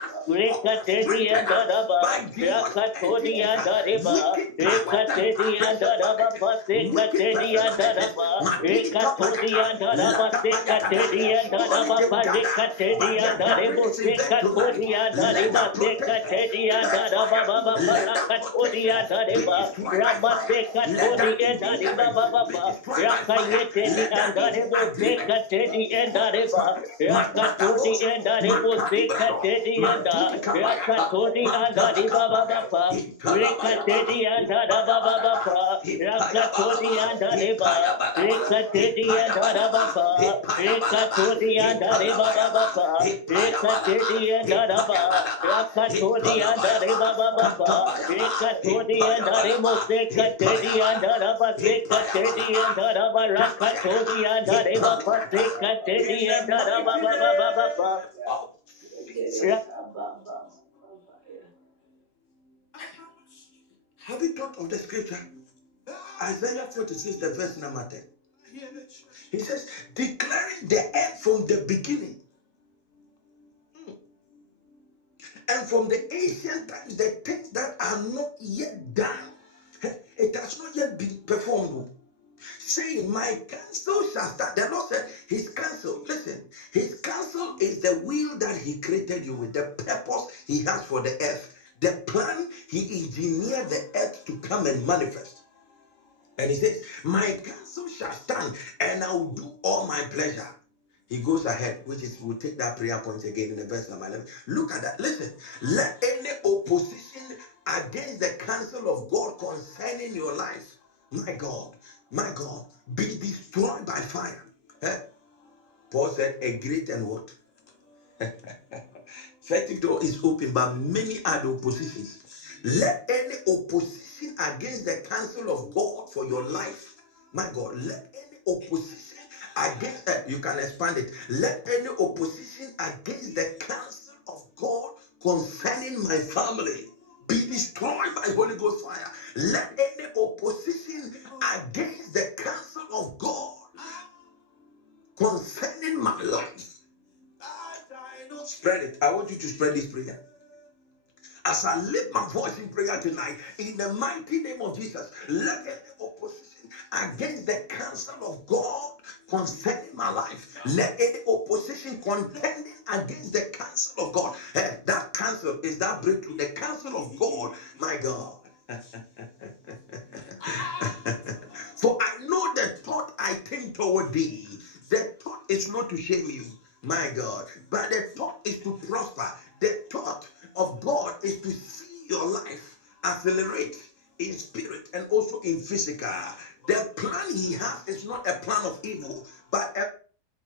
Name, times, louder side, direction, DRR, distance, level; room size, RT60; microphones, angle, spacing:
voice 1, 0.3-33.0 33.3-58.0 59.4-59.6, left 6 dB, 85° left, 8 dB, 1.2 m, -24 dB
voice 2, 1.0-1.6 2.0-2.7 3.5-3.7 3.9-5.7 6.0-6.1 6.7-8.1 8.4-11.1 11.6-12.7 13.0-14.7 15.1-15.9 16.8-17.5 17.8-18.9 19.3-20.6 20.9-22.1 22.5-22.6 22.9-25.2 26.1-26.2 27.1-28.0 28.4-29.5 29.8-31.1 31.4-32.6 32.9-35.5 35.8-41.3 41.6-45.6 45.9-47.1 47.4-49.9 50.1-51.0 51.6-52.8 53.4-55.5 56.0-57.7 58.3-58.4 64.1-65.2 66.2-66.6 67.0-67.8 69.3-72.1 75.5-76.6 77.0-78.7 79.0-79.2 80.2-81.8 82.7-83.4 83.9-85.0 85.3-86.3 86.7-90.2 90.5-91.3 91.8-92.4 92.7-94.1 94.5-95.1 96.4-96.7 97.0-97.3 97.8-98.5 98.8-99.3 99.6-100.4 101.1-102.0 102.2-102.3 102.6-104.2 104.5-105.1 105.6-106.8 107.7-110.6 111.1-111.6 112.1-112.6 113.0-114.3 114.8-115.0 115.9-117.2 119.5-121.9 122.6-123.8 124.4-126.7 127.3-128.0 128.5-128.6 129.6-131.0 131.3-132.3 132.8-133.9 134.6-134.8 135.2-136.8 137.3-139.0 139.4-140.5 141.4-143.5 143.9-144.0 145.2-146.4 147.4-147.7 148.3-150.0 151.4-153.3 153.6-154.9 155.3-155.6 156.9-158.9 159.3-160.3 160.6-162.5 162.9-163.4 163.8-164.3 164.5-167.5 167.8-168.3 170.4-170.9 171.6-174.3 174.9-176.4 176.8-177.4 177.7-178.5 178.9-179.3 179.6-180.1 180.6-181.5 182.1-182.5 183.0-183.6 184.2-184.3 184.9-186.3 186.7-187.7 188.0-189.1 189.5-189.8, left 5 dB, 65° left, 4 dB, 0.9 m, -27 dB
voice 3, 3.2-3.7 5.7-6.0 7.2-7.9 8.2-8.7 9.5-10.3 10.7-12.0 12.6-13.7 14.4-15.6 15.9-17.0 17.3-18.3 18.9-19.0 19.4-19.9 20.3-21.2 21.6-22.4 23.4-24.2 24.6-25.3 25.6-26.1 26.5-26.7 27.1-28.9 29.5-31.5 32.6-32.7 33.2-34.5 37.0-37.4 37.9-38.8 39.2-40.5 41.2-42.0 43.3-45.2 45.7-45.8 47.1-48.8 50.2-50.6 51.5-52.0 53.2-53.3 54.7-57.5 58.1-58.4 58.8-61.5, right 4 dB, 50° right, 0 dB, 0.9 m, -36 dB
4.0 x 3.2 x 3.0 m, 0.37 s
omnidirectional pair, 1.7 m